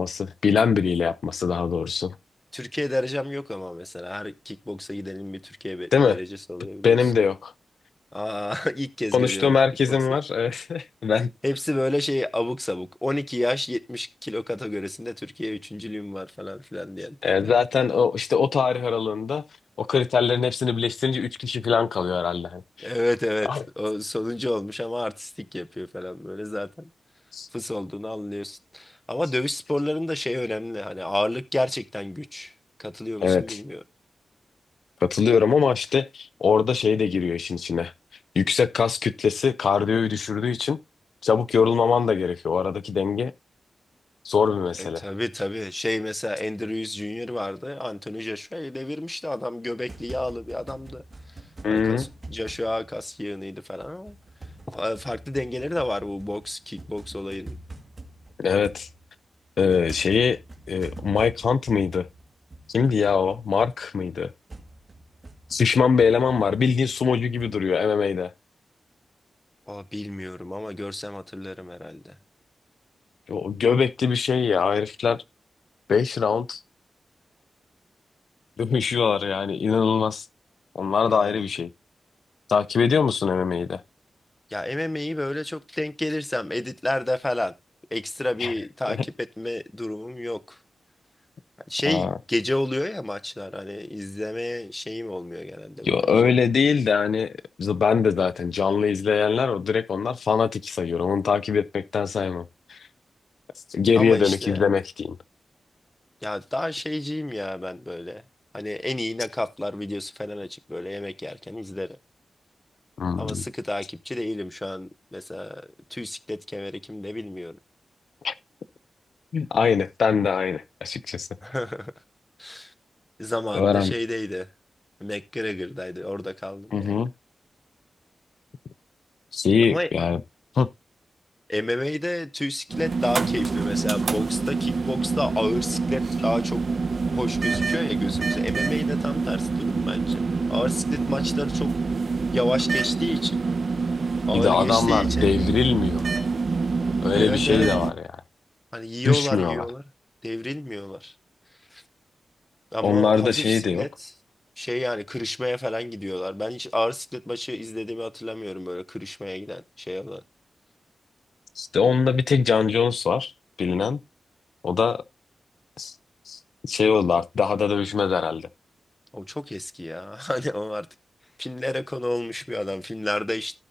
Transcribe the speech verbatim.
yapması. Bilen biriyle yapması daha doğrusu. Türkiye derecem yok ama mesela her kickboksa gidenin bir Türkiye be- Değil mi? derecesi oluyor Benim de biliyorsun. yok. Aa, ilk kez Konuştuğum görüyorum herkesin kickboksta. var. Evet. Ben Hepsi böyle şey abuk sabuk. on iki yaş yetmiş kilo kategorisinde Türkiye üçüncülüğüm var falan filan diyen. e, zaten o işte o tarih aralığında o kriterlerin hepsini birleştirince üç kişi falan kalıyor herhalde. Evet, evet. Hani. O sonuncu olmuş ama artistik yapıyor falan böyle zaten. Fıs olduğunu anlıyorsun. Ama dövüş sporlarında şey önemli. Hani ağırlık gerçekten güç. Katılıyor musun Evet. bilmiyorum. Katılıyorum ama işte orada şey de giriyor işin içine. Yüksek kas kütlesi kardiyoyu düşürdüğü için çabuk yorulmaman da gerekiyor. O aradaki denge zor bir E mesele. tabii, tabii. Şey mesela Andrews Junior vardı. Anthony Joshua'yı devirmişti adam. Göbekli yağlı bir adamdı. Hı. Akas, Joshua Akas yığınıydı falan ama fa- farklı dengeleri de var bu boks, kickboks olayının. Evet. Ee, şeyi e, Mike Hunt mıydı? Kimdi ya o? Mark mıydı? Şişman bir eleman var. Bildiğin sumocu gibi duruyor M M A'de. Aa, bilmiyorum ama görsem hatırlarım herhalde. O göbekli bir şey ya. Herifler beş round dövüşüyorlar yani. İnanılmaz. Onlar da ayrı bir şey. Takip ediyor musun M M A'yi de? Ya M M A'yi böyle çok denk gelirsem editlerde falan ekstra bir takip etme durumum yok. Şey Aa, gece oluyor ya maçlar hani izlemeye şeyim olmuyor genelde yo, böyle çok. öyle değil de hani ben de zaten canlı izleyenler o direkt onlar fanatik sayıyorum. Onu takip etmekten saymam. Ama Geriye dönük işte izlemek diyeyim. ya daha şeyciyim ya ben böyle. Hani en iyi nakavtlar videosu falan açıp böyle yemek yerken izlerim. Ama Hmm. sıkı takipçi değilim şu an. Mesela tüy siklet kemeri kimde bilmiyorum. Aynı. Ben de aynı açıkçası. Zamanında Öğren. şeydeydi. McGregor'daydı. Orada kaldım Hı yani. hı. Ama Şeyi yani. Hı. M M A'de tüy siklet daha keyifli. Mesela boksta, kickboksta ağır siklet daha çok hoş gözüküyor ya gözümüze. M M A'de tam tersi durum bence. Ağır siklet maçları çok yavaş geçtiği için, Bir de ağır geçtiği adamlar için. devrilmiyor. Öyle bir Evet, şey de evet. var yani. Hani yiyorlar Düşmüyorlar. yiyorlar. Devrilmiyorlar. Ama Onlarda hafif şey de yok. siklet şey yani kırışmaya falan gidiyorlar. Ben hiç ağır siklet maçı izlediğimi hatırlamıyorum böyle kırışmaya giden şey olan. İşte onda bir tek John Jones var bilinen. O da şey oldu artık daha da dövüşmez herhalde. O çok eski ya. Hani o artık filmlere konu olmuş bir adam. Filmlerde işte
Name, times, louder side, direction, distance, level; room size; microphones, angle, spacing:
voice 1, 0.0-2.1 5.9-6.2 6.8-7.5 9.1-11.3 17.2-19.4 19.8-22.9 23.5-23.6 27.3-27.5 33.2-33.6 35.0-37.9 38.4-40.8 41.2-43.3 44.2-45.1 51.6-52.1 58.4-58.9 59.6-60.4 60.7-62.1 62.7-64.3 65.5-68.3 73.3-75.2 75.9-76.6 78.6-80.2 80.8-81.7 82.5-83.8 88.4-88.5 88.9-89.0 91.9-92.1 95.8-97.3 97.6-102.8 103.7-105.2 113.0-113.4 118.2-118.3 119.3-121.3 123.5-123.9 126.7-127.1 129.3-130.2 130.6-130.7 144.3-146.0 147.0-147.9 149.0-149.6 152.8-153.8 161.6-163.3 163.6-164.0 164.6-165.0 165.8-165.9 166.3-168.5, left 6 dB, 80° left, 0.5 m, -22 dB
voice 2, 2.5-7.0 8.1-9.6 9.9-10.0 11.4-17.2 17.4-17.5 22.8-23.5 23.8-26.9 27.5-32.5 32.8-33.8 44.8-51.0 51.7-54.2 54.7-57.6 69.7-72.2 81.1-81.4 84.5-87.5 87.9-90.6 91.7-96.4 104.0-104.6 106.2-108.2 108.5-112.0 113.2-117.6 121.4-121.9 122.4-122.7 123.2-124.5 125.0-127.0 129.7-129.9 131.5-136.6 137.1-141.7 142.3-143.4 144.3-145.3 147.2-147.7 148.7-149.8 150.2-151.1 151.7-151.8 152.7-154.1 154.6-160.2 169.1-170.9 171.4-173.6, left 1 dB, 15° left, 0.7 m, -30 dB
sound 1, 49.9-53.5 53.8-67.7, right 2 dB, 30° right, 1.8 m, -45 dB
sound 2, 132.7-147.9, right 4 dB, 55° right, 0.9 m, -26 dB
15.5 x 7.1 x 2.7 m
wide cardioid pair, 130°, 0 cm